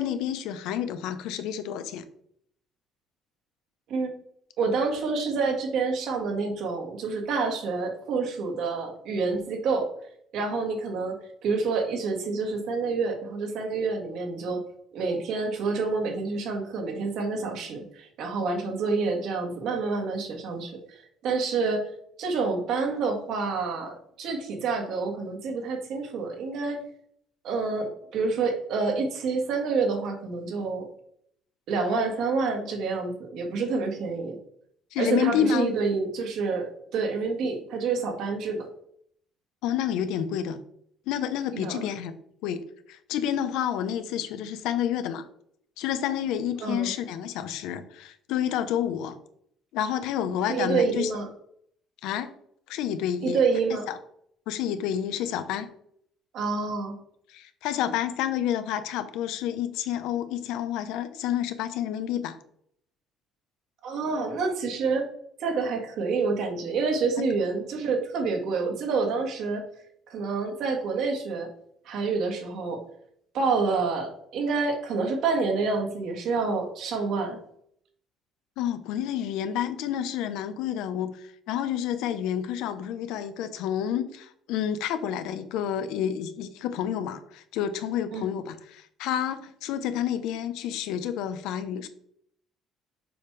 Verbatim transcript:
那边学韩语的话，课时费是多少钱？嗯，我当初是在这边上的那种就是大学附属的语言机构，然后你可能比如说一学期就是三个月，然后这三个月里面你就每天除了周末每天去上课，每天三个小时，然后完成作业，这样子慢慢慢慢学上去。但是这种班的话，具体价格我可能记不太清楚了，应该嗯、呃，比如说呃一期三个月的话，可能就两万三万这个样子，也不是特别便宜，而且它不是一对一，就是对人民币，它就是小班制的。哦，那个有点贵的，那个那个比这边还贵。这边的话，我那一次学的是三个月的嘛，学了三个月，一天是嗯，两个小时，周一到周五，然后它有额外是一的每就是对一吗？啊，不是一对一一，对一吗？它是小，不是一对一，是小班。哦，它小班三个月的话，差不多是一千欧，一千欧的话相相当于是八千人民币吧。哦，那其实价格还可以，我感觉，因为学习语言就是特别贵。我记得我当时可能在国内学韩语的时候，报了应该可能是半年的样子，也是要上万。哦，国内的语言班真的是蛮贵的，我然后就是在语言课上不是遇到一个从嗯泰国来的一个一一一个朋友嘛，就称为朋友嗯吧，他说在他那边去学这个法语，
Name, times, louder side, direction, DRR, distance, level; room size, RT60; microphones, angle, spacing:
voice 1, 0.0-2.0 34.9-35.7 39.6-40.6 41.1-42.1 42.4-42.6 42.9-45.2 45.8-49.2 49.7-51.1 52.0-52.3 52.7-53.4 53.9-54.0 54.5-55.7 57.3-62.4 78.6-91.9, left 9 dB, 80° left, 11 dB, 0.7 m, -29 dB
voice 2, 4.6-9.9 10.3-14.6 14.9-21.9 22.2-26.8 27.4-30.9 31.7-34.4 35.0-38.7 41.5-41.8 46.6-46.9 50.5-51.3 53.2-53.9 56.3-57.0 63.8-65.1 65.4-69.6 70.1-71.5 71.9-72.8 73.3-77.4 88.1-88.2, right 4 dB, 55° right, 3 dB, 1.6 m, -28 dB
7.0 x 5.2 x 3.2 m, 0.67 s
cardioid pair, 175°, 0 cm